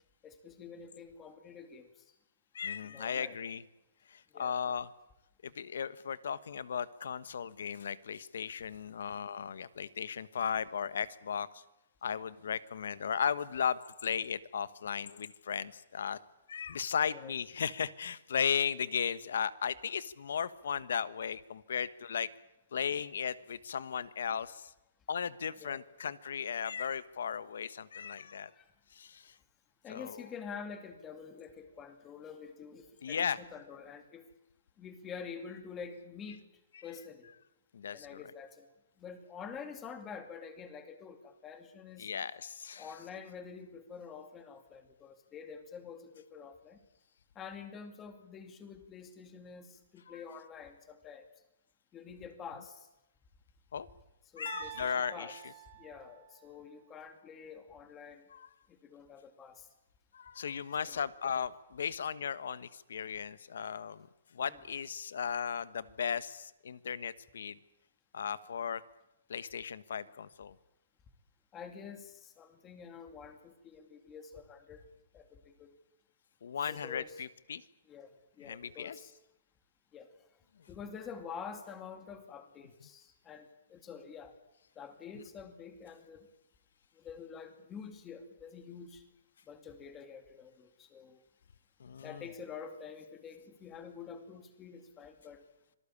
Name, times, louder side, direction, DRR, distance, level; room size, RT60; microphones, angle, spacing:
voice 1, 0.2-1.9 2.8-3.4 4.3-4.6 17.1-17.3 25.6-25.8 28.5-28.7 29.8-34.3 34.8-36.4 36.8-37.3 37.9-38.7 39.0-42.1 42.8-46.8 47.4-51.3 51.9-52.9 54.3-55.4 55.8-58.2 58.8-59.7 60.8-61.0 64.5-64.6 71.5-74.8 75.1-75.7 76.6-77.2 77.9-79.1 79.9-80.1 80.7-84.4 84.8-86.3 86.9-89.0 89.5-91.2 92.0-95.4, left 6 dB, 15° left, 8 dB, 2.4 m, -47 dB
voice 2, 2.5-3.6 4.1-4.9 5.4-11.6 12.0-16.2 16.5-22.3 22.7-24.7 25.1-28.5 28.9-29.3 29.9-30.3 33.0-33.4 37.7-38.2 42.0-42.9 50.1-50.2 53.7-53.9 54.4-55.5 58.3-58.5 60.1-64.1 64.3-67.6 68.1-68.8 69.3-70.5 76.4-77.6 78.4-79.0 91.8-92.3, left 7 dB, 70° left, 17 dB, 1.3 m, -36 dB
sound 1, 54.5-56.6, right 13 dB, 35° right, 3.1 m, -48 dB
26.0 x 18.5 x 8.6 m, 0.91 s
hypercardioid pair, 165°, 0 cm